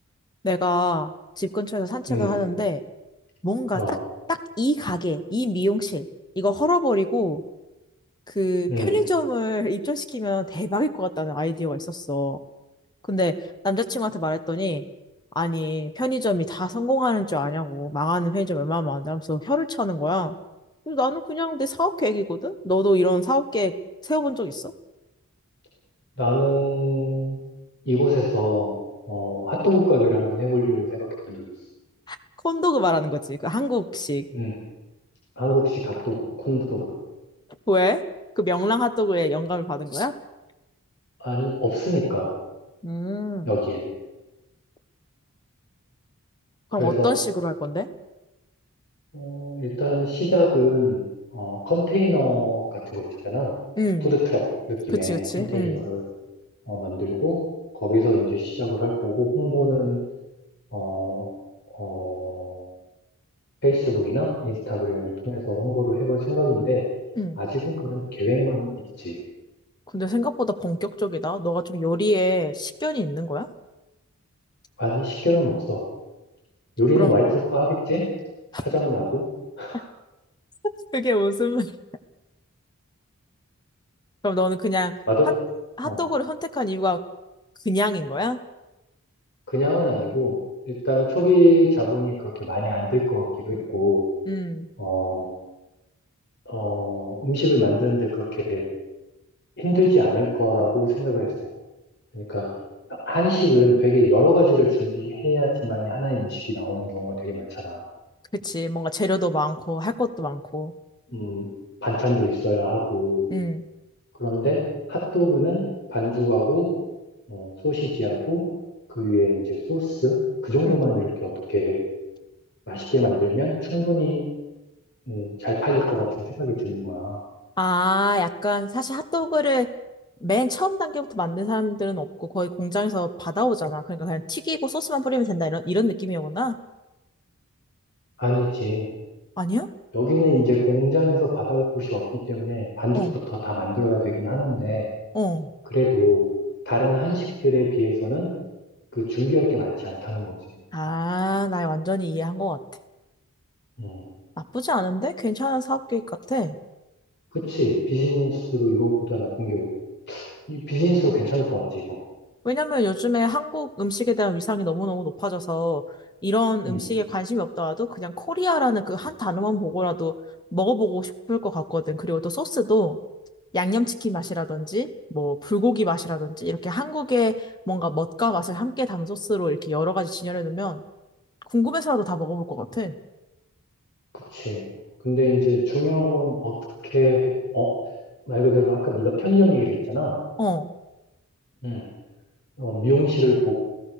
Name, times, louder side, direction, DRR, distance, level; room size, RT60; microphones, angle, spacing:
voice 1, 0.4-1.1 1.4-2.8 3.4-4.0 4.3-6.1 6.4-7.4 8.3-12.4 13.1-13.3 13.6-14.8 15.3-20.4 20.9-23.7 24.0-24.7 32.1-32.2 32.4-34.2 37.7-38.0 38.4-40.1 42.8-43.5 46.7-47.9 53.8-54.1 54.9-55.8 67.2-67.4 69.9-73.5 76.9-77.1 78.5-78.6 80.9-81.7 84.2-84.9 85.8-87.0 87.6-88.4 94.3-94.7 108.3-110.7 113.3-113.6 120.7-120.8 127.6-129.7 130.2-136.6 139.4-139.7 142.9-143.1 145.1-145.5 150.7-152.6 154.4-156.5 162.4-165.8 166.2-170.1 170.5-173.0 173.5-174.9 175.1-180.8 181.5-182.9 190.4-190.7, left 1 dB, 20° left, 11 dB, 1.4 m, -25 dB
voice 2, 26.2-27.4 27.8-28.7 29.1-31.5 34.3-34.5 35.4-36.8 41.2-42.3 43.4-43.9 46.8-47.1 49.1-51.0 51.3-53.5 54.0-54.4 54.7-55.2 55.5-56.0 56.7-57.4 57.7-60.0 60.7-61.3 61.7-62.6 63.6-66.8 67.4-68.7 69.0-69.2 74.8-75.8 76.8-78.0 78.6-79.2 79.6-79.8 85.1-85.3 85.8-86.0 89.5-90.3 90.7-94.0 94.8-95.2 96.4-98.6 99.6-101.3 102.1-102.5 103.1-107.8 111.1-111.5 111.8-113.2 114.2-114.6 114.9-115.6 115.9-116.7 117.3-118.4 118.9-120.2 120.4-121.8 122.7-124.2 125.1-127.2 138.2-138.9 139.9-142.0 142.3-144.9 145.7-146.2 146.6-148.3 148.9-150.3 153.8-154.0 157.3-159.6 160.1-162.0 166.7-166.8 184.3-184.6 185.0-186.5 186.8-187.7 188.3-190.1 191.6-191.8 192.6-193.5, left 1 dB, 50° left, -3 dB, 5.1 m, -23 dB
29.0 x 17.5 x 6.8 m, 1.0 s
head